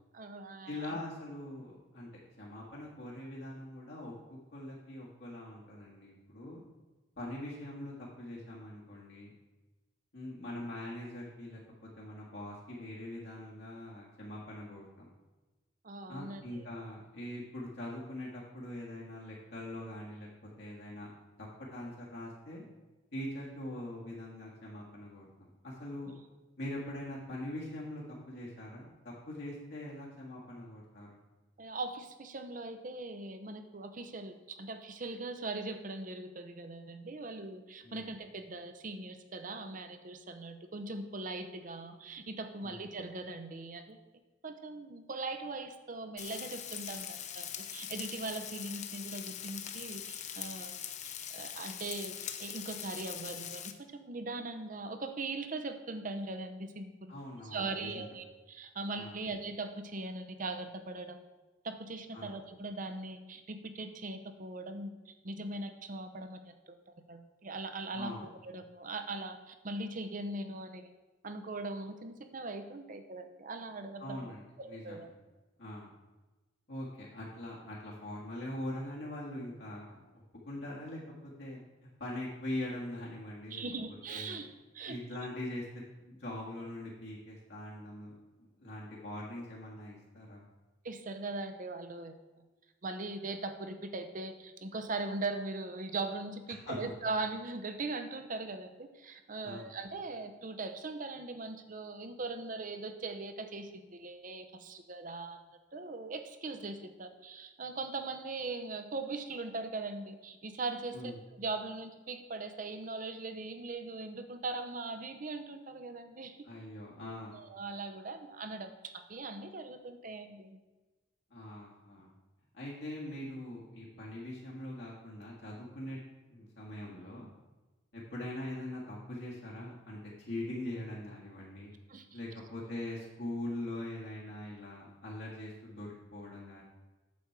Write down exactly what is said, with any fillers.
ఇలా ఆ! అసలు అంటే క్షమాపణ కోరే విధానం గూడా ఒక్కొక్కళ్ళకి ఒక్కోలా ఉంటదండి. ఇప్పుడు పని విషయంలో తప్పు చేశామనుకోండి, హ్మ్. మన మేనేజర్‌కి లేకపోతే మన బాస్‌కి వేరే విధానంగా క్షమాపణ కోరుతాం. ఆ! ఆ! అవునండి. ఇంకా ఈ ఇప్పుడు చదువుకునేటప్పుడు ఏదైనా లెక్కల్లో గాని, లేకపోతే ఏదైనా తప్పట ఆన్సర్ రాస్తే టీచర్‌కి ఓ విధంగా క్షమాపణ కోరుతాం. అసలు మీరెప్పుడైనా పని విషయంలో తప్పు చేశారా? తప్పు చేస్తే ఎలా క్షమాపణ కోరుతారు? ఆహ్, ఆఫీస్ విషయంలో అయితే మనకు అఫీషియల్ అంటే అఫీషియల్‌గా సారీ చెప్పడం జరుగుతది గదండీ! వాళ్ళు హ్మ్. మనకంటే పెద్ద సీనియర్స్ కదా! మేనేజర్స్ అన్నట్టు కొంచెం పొలైట్‌గా ఈ తప్పు మళ్ళీ హ్మ్. జరగదండి అని కొంచెం పొలైట్ వాయిస్‌తో మెల్లగా చెప్తుంటాం కదండీ! ఎదుటి వాళ్ళ ఫీలింగ్స్‌ని గూడా గుర్తించి ఆహ్, అంటే ఇంకోసారి అవ్వదు అని కొంచెం నిదానంగా ఒక ఫీల్‌తో చెప్తుంటాం కదండీ! సింపుల్ అవునవును. సారీ నిజమే. అని. ఆహ్, ఆ! మళ్ళీ అదే తప్పు చేయనని జాగ్రత్త పడడం. తప్పు చేసిన ఆ! తర్వాత కూడా దాన్ని రిపీటెడ్ చేయకపోవడం నిజమైన క్షమాపణం అని అంటుంటారు కదండీ! అలా అలా అలా అవును. కుదరడము. అ అలా మళ్ళీ చెయ్యను నేను అని అనుకోవడము చిన్న చిన్నవయితుంటాయి కదండీ! అలా అడగడం అవునండి. నిజమే. సరిపోయేదండి. ఆ! ఓకే. అట్లా అట్లా ఫార్మల్‌గా కోరగానే వాళ్ళు ఇంకా ఒప్పుకుంటారా? లేకపోతే పనెక్కువియ్యడం గానివ్వండి, లేకపోతే ఇట్లాంటివి చేస్తే జాబ్‌లో నుండి పీకేస్తా అనడం లాంటి వార్నింగ్స్ ఏమన్నా ఇస్తారా? ఇస్తారు గదండీ వాళ్ళు. మళ్ళీ ఇదే తప్పు రిపీట్ అయితే ఇంకోసారి ఉండరు మీరు ఈ జాబ్‌లో నుంచి పీకి పడేస్తాం అని గట్టిగా అంటుంటారు గదండీ! ఆ! ఆహ్, అంటే రెండు టైప్స్ ఉంటారండి మనుషులు. ఇంకొందరు ఏదో తెలియక చేసిందిలే ఫస్ట్ గదా! అన్నట్టు ఎక్స్‌క్యూజ్ చేసేత్తారు. ఆహ్, కొంతమంది ఇంగ కోపిష్ఠులుంటారు కదండీ! ఈసారి చేస్తే హ్మ్. జాబ్‌లో నుంచి పీకి పడేస్తా. ఏం నాలెడ్జ్ లేదు, ఏం లేదు ఎందుకుంటారమ్మా అది ఇది అంటుంటారు గదండీ! అయ్యో! ఆ! ఆ! అలా గూడా అనడం. అవి అన్నీ జరుగుతుంటాయండి. ఆహా! అయితే మీరు ఈ పని విషయంలో గాకుండా చదువుకునే సమయంలో ఎప్పుడైనా ఏదైనా తప్పు చేశారా? అంటే చీటింగ్ జేయడం గానివ్వండి, లేకపోతే స్కూల్లో ఏదైనా ఇలా అల్లరి చేస్తూ దొరికిపోవడం గాని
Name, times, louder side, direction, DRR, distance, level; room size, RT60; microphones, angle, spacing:
voice 1, 0.1-1.0 15.8-16.6 31.6-44.0 44.4-50.7 51.3-52.1 52.4-53.6 53.9-57.1 57.5-61.2 61.6-66.8 67.1-70.9 71.2-74.3 74.6-75.1 83.5-85.0 90.8-92.2 92.8-105.4 105.7-116.4 117.3-120.6 131.9-132.2, right 3 dB, 45° right, 8 dB, 0.8 m, -40 dB
voice 2, 0.6-2.1 2.4-6.6 7.2-9.3 10.1-15.1 16.1-20.3 20.6-21.1 21.4-22.6 23.1-26.1 26.6-31.2 37.8-38.0 42.6-42.8 57.1-58.1 58.9-59.1 62.1-62.3 67.9-68.2 74.0-75.1 75.6-75.9 76.7-83.6 84.1-84.4 84.9-90.4 96.7-96.9 99.4-99.7 110.9-111.2 116.4-117.4 121.3-122.1 122.5-126.0 126.3-127.3 127.9-131.7 132.1-136.6, left 1 dB, 70° left, -5 dB, 1.7 m, -42 dB
Frying (food), 46.2-53.7, left 9 dB, 40° left, 0.6 m, -42 dB
8.6 x 7.0 x 4.6 m, 1.2 s
head